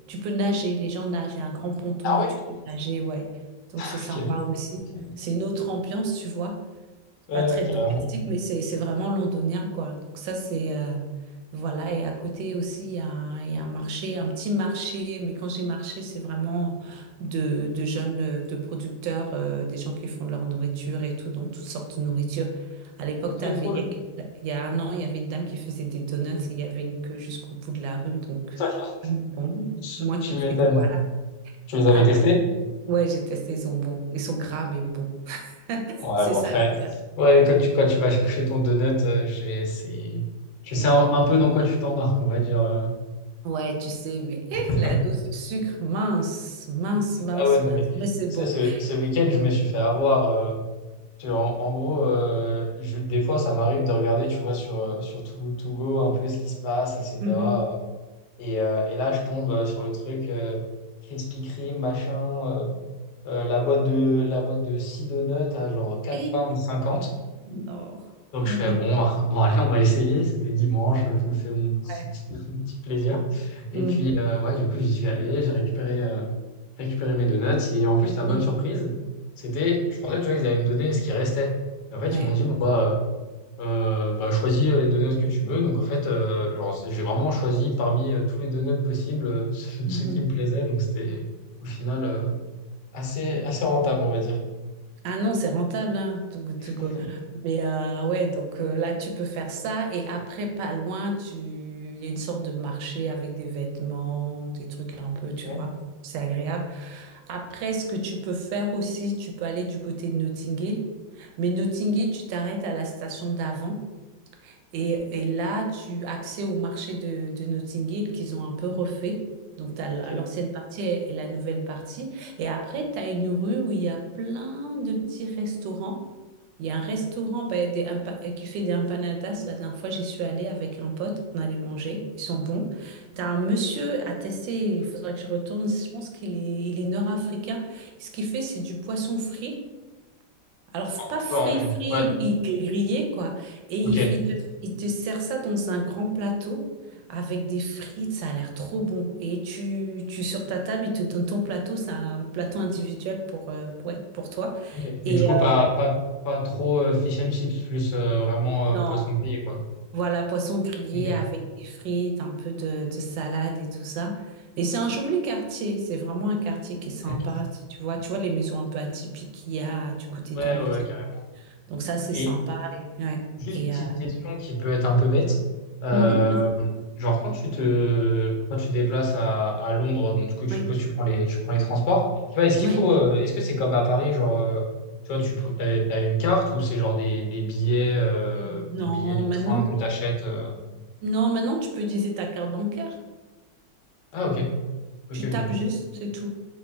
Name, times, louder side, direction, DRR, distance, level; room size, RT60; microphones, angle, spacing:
voice 1, 0.1-2.3 2.7-3.3 3.7-4.8 5.2-6.6 7.3-7.7 8.1-11.1 11.5-28.6 29.0-31.0 31.9-32.1 32.9-36.9 37.2-37.5 40.7-41.1 43.4-48.8 57.2-57.6 66.1-66.4 67.5-68.0 68.4-68.8 71.9-72.1 73.7-74.0 78.3-78.4 82.1-82.3 89.9-90.2 95.0-105.7 106.0-110.8 111.1-113.8 114.4-119.2 119.6-126.0 126.6-139.6 140.7-155.7 158.7-159.0 159.9-170.8 171.3-173.3 173.5-174.0 175.9-176.5 180.5-180.7 182.6-182.8 188.3-189.7 191.0-193.0 195.1-196.3, right 3 dB, 90° right, 3 dB, 1.3 m, -29 dB
voice 2, 2.0-2.4 3.8-4.3 4.9-5.0 7.3-8.1 23.3-23.8 28.6-28.9 29.8-30.9 31.7-32.4 36.0-36.7 37.2-40.3 40.6-43.0 44.7-44.9 47.3-47.8 48.4-50.7 51.2-57.7 58.4-60.6 61.1-62.7 63.2-67.1 68.3-72.6 72.8-76.3 76.8-79.0 79.4-81.5 81.9-83.0 83.6-91.2 91.6-92.4 92.9-94.4 97.0-97.1 105.4-105.6 120.1-120.2 141.3-142.0 143.8-144.1 154.8-155.9 156.2-159.6 160.9-161.1 167.1-167.2 170.3-171.2 172.1-172.3 173.4-173.9 174.2-175.4 175.8-176.5 177.0-184.7 185.1-190.5 194.1-194.5 195.1-195.5, equal, 75° left, 1 dB, 1.2 m, -24 dB
3.2 x 2.6 x 3.3 m, 1.2 s
omnidirectional pair, 1.9 m